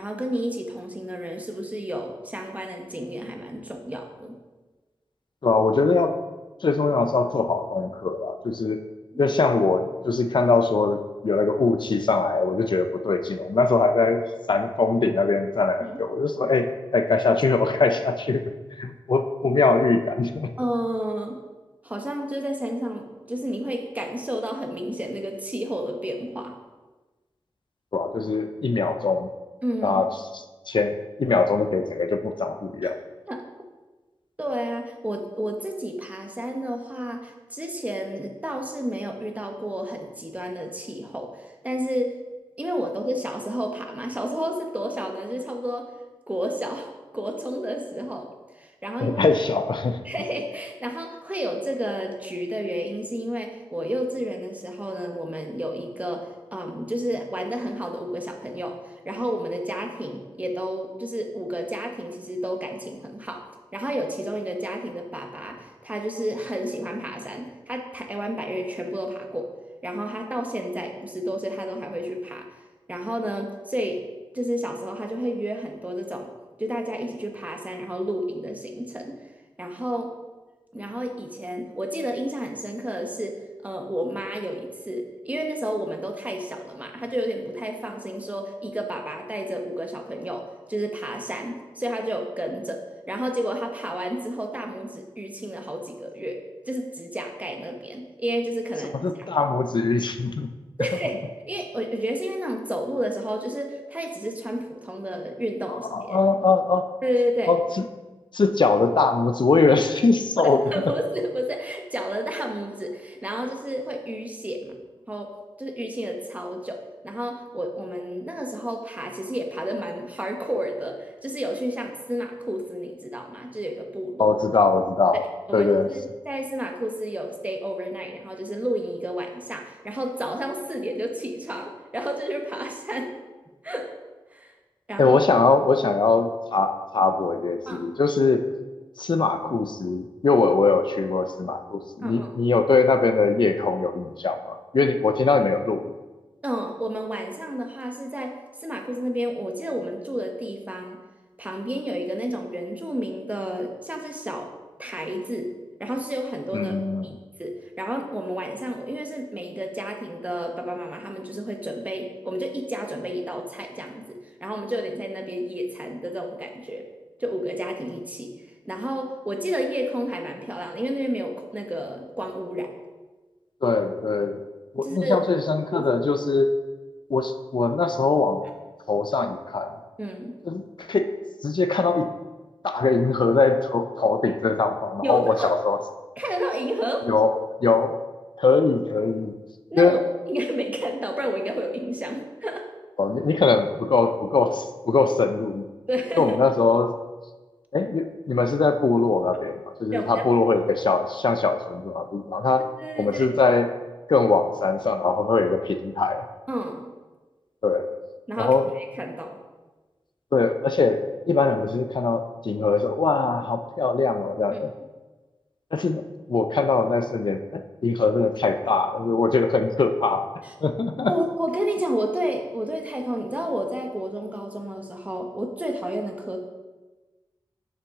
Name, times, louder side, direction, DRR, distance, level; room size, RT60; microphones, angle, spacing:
voice 1, 0.0-4.3 9.1-9.2 15.8-15.9 20.6-21.4 21.8-26.5 29.6-30.0 32.8-32.9 33.3-33.4 34.4-42.2 42.6-45.9 46.3-48.3 48.6-49.2 50.0-63.4 63.7-69.5 69.8-72.5 72.9-74.0 74.3-76.3 76.6-79.2 79.6-80.1 80.7-92.8 93.1-96.4 96.7-99.0 100.8-101.2 101.5-106.2 107.0-107.5 110.4-114.8 115.1-115.3 115.6-124.3 125.5-133.1 133.6-133.9 134.3-134.5 134.9-135.2 137.7-137.9 142.0-142.3 146.4-151.0 151.4-154.5 154.8-155.5 155.8-156.8 157.0-157.1 157.4-166.9 167.2-168.3 168.6-172.7 174.8-175.2 175.7-175.9 180.0-180.4 185.0-185.5 186.2-187.1 189.7-190.0 190.3-192.7 195.9-196.4 199.9-200.6 202.8-203.3 206.5-206.9 208.3-209.4 214.5-214.6 220.4-220.5 221.1-226.4, equal, 15° right, 2 dB, 0.9 m, -31 dB
voice 2, 5.4-6.1 6.6-8.8 9.2-18.5 18.8-20.5 27.9-29.3 29.8-33.0 49.0-50.0 99.0-100.5 105.9-106.9 107.5-107.8 108.3-110.6 124.2-125.2 125.5-125.9 135.0-138.5 139.0-145.9 156.5-157.1 173.6-174.4 174.7-176.5 177.1-178.4 178.9-179.7 180.4-181.1 181.4-182.1 182.6-185.8 187.1-187.3 187.6-187.9 188.4-189.4 189.7-190.0 193.0-195.7 196.2-196.9 197.7-199.5 199.8-202.7 203.0-203.7 204.1-206.2 207.6-207.9 208.4-208.7 210.3-214.7 215.7-216.0 216.3-220.3 220.6-221.1, left 4 dB, 55° left, 9 dB, 0.5 m, -22 dB
6.8 x 6.0 x 3.6 m, 1.2 s
wide cardioid pair, 95°, 9 cm